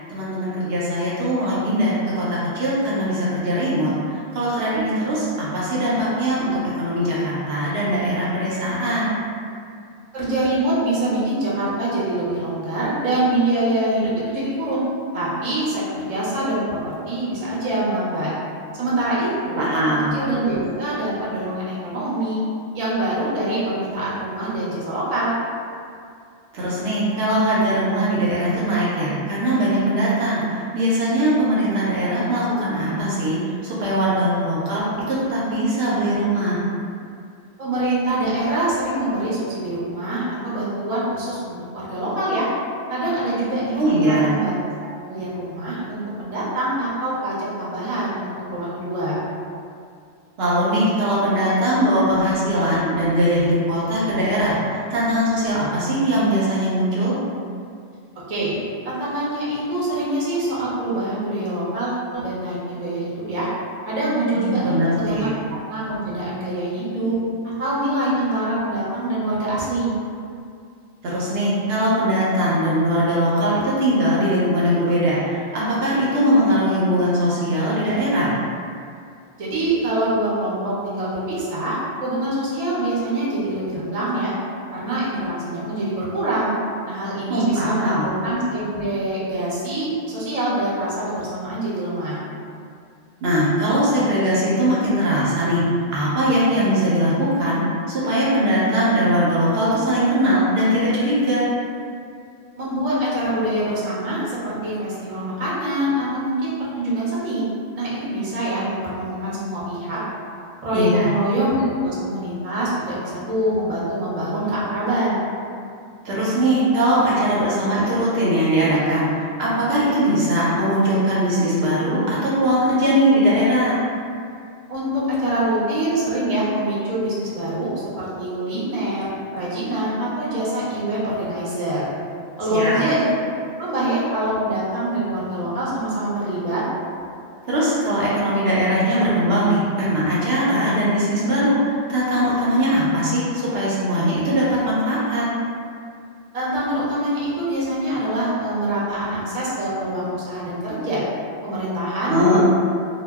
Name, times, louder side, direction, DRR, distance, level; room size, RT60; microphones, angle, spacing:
voice 1, 0.1-9.1 19.6-20.1 26.5-36.6 43.8-44.3 50.4-57.2 64.3-65.3 71.0-78.4 87.3-88.1 93.2-95.6 95.9-97.6 97.9-101.5 110.7-111.1 116.0-123.8 132.5-132.8 137.5-145.3 152.1-152.4, equal, 70° right, -7 dB, 0.8 m, -20 dB
voice 2, 10.1-14.8 15.1-18.3 18.7-19.6 20.1-22.4 22.7-25.3 37.6-42.5 42.9-44.5 45.1-49.2 58.3-58.6 58.8-63.5 63.9-65.4 65.7-67.2 67.6-69.9 79.4-84.3 84.7-86.5 86.8-92.2 102.6-107.5 107.7-110.0 110.6-115.2 124.7-131.9 132.4-133.1 133.6-136.6 146.3-151.0 151.4-152.4, right 1 dB, 40° right, -8 dB, 0.6 m, -24 dB
2.2 x 2.1 x 3.4 m, 2.3 s
omnidirectional pair, 1.1 m